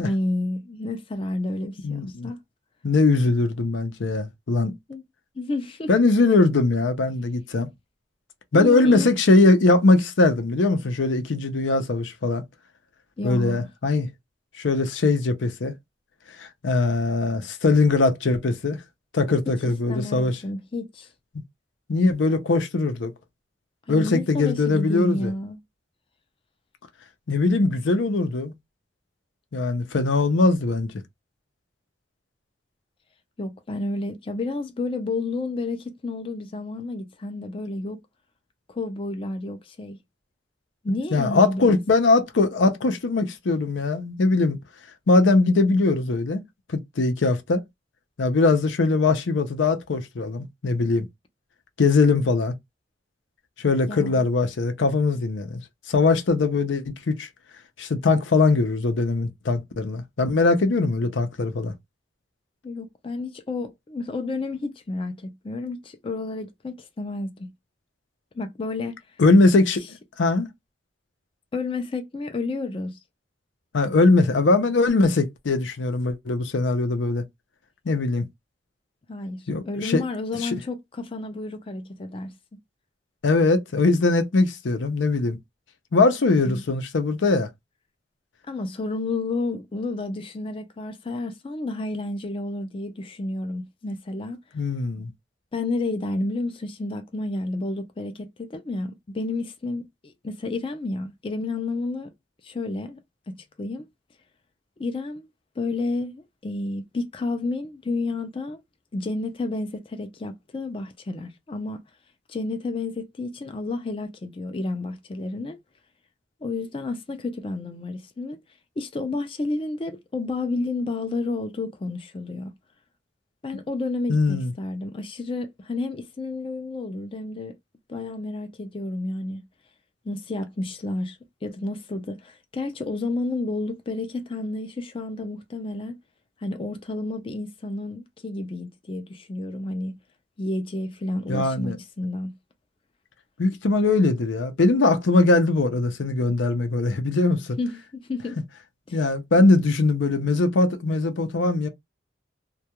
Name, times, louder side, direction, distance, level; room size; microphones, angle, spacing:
voice 1, 0.0-2.4 4.9-5.0 5.4-5.9 8.5-9.1 13.2-13.7 19.6-21.1 23.9-25.6 33.4-38.0 38.7-40.0 40.8-41.8 53.9-54.2 62.6-67.5 68.3-69.0 71.5-73.0 79.1-82.4 86.4-86.6 88.5-94.4 95.5-102.1 102.4-103.0 103.3-103.9 104.8-105.3 105.6-108.6 108.9-111.8 112.3-115.6 116.4-118.4 118.8-122.5 123.4-127.5 127.9-129.5 130.0-136.0 136.4-140.0 140.4-142.3 147.6-148.4 148.9-149.0, left 2 dB, 30° left, 0.4 m, -30 dB
voice 2, 1.8-2.3 2.8-4.7 5.9-7.7 8.5-12.4 13.2-14.1 14.6-15.7 16.4-18.8 19.1-20.4 21.9-23.1 23.9-25.3 27.3-28.5 29.5-30.9 41.1-44.6 45.1-46.4 46.7-47.6 48.2-51.1 51.8-52.5 53.6-55.6 55.9-57.3 57.8-61.7 69.2-69.8 70.2-70.5 73.7-77.2 77.9-78.3 79.5-80.0 80.4-80.6 83.2-85.4 85.9-87.5 94.5-95.1 124.1-124.5 141.3-141.8 143.4-147.6 148.9-151.7, left 3 dB, 85° left, 0.6 m, -21 dB
2.3 x 2.2 x 2.8 m
head